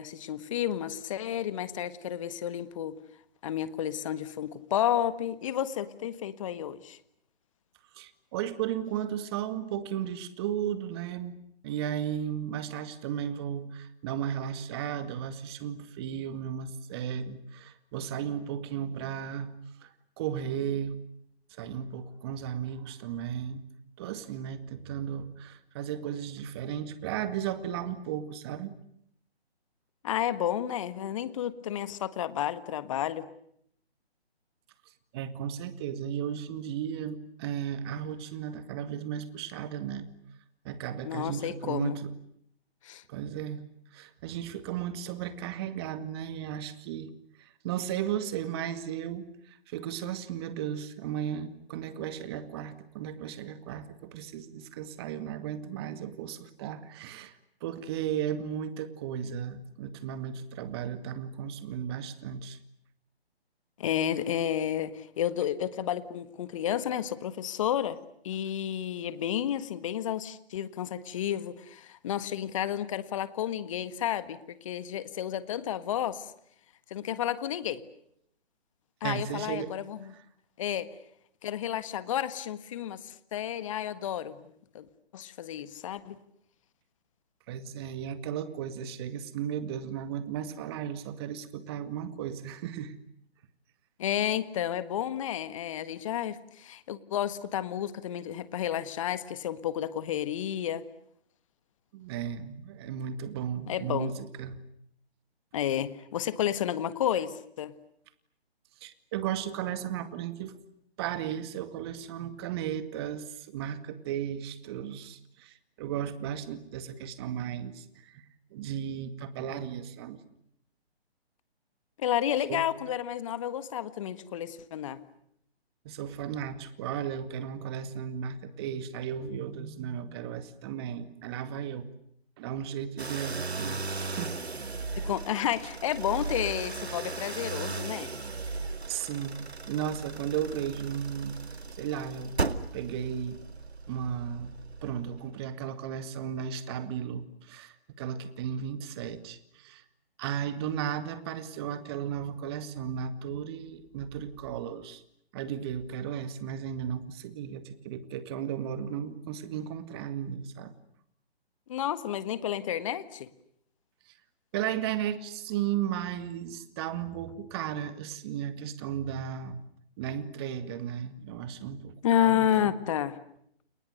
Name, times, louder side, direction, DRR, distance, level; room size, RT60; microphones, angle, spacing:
voice 1, 0.0-2.9 3.4-7.0 30.0-33.3 41.0-42.0 42.8-43.0 63.8-68.0 68.2-76.3 76.9-77.8 79.0-80.1 80.6-80.9 81.4-84.4 84.7-84.9 85.1-86.2 94.0-100.8 103.7-104.1 105.5-107.7 122.0-125.0 134.9-138.1 161.7-163.3 172.0-173.2, left 10 dB, 30° left, 14 dB, 1.6 m, -31 dB
voice 2, 7.9-11.4 11.6-19.5 19.8-19.9 20.2-21.0 21.5-23.6 24.0-28.7 35.1-40.1 40.6-42.1 43.1-43.6 43.9-47.1 47.4-62.6 79.0-79.8 87.5-92.9 101.9-104.6 108.8-110.5 111.0-118.2 118.5-120.2 122.5-122.6 125.8-131.9 132.4-133.8 134.1-134.4 134.8-135.1 138.9-141.4 141.8-142.4 142.7-143.4 143.9-144.5 144.8-149.8 150.2-155.0 155.3-160.7 164.1-164.2 164.5-169.6 170.0-172.7, right 9 dB, 25° right, 11 dB, 2.2 m, -35 dB
sound 1, 133.0-145.4, right 3 dB, 75° right, 2.1 m, -36 dB
29.5 x 29.5 x 6.6 m, 0.72 s
figure-of-eight pair, 145°, 32 cm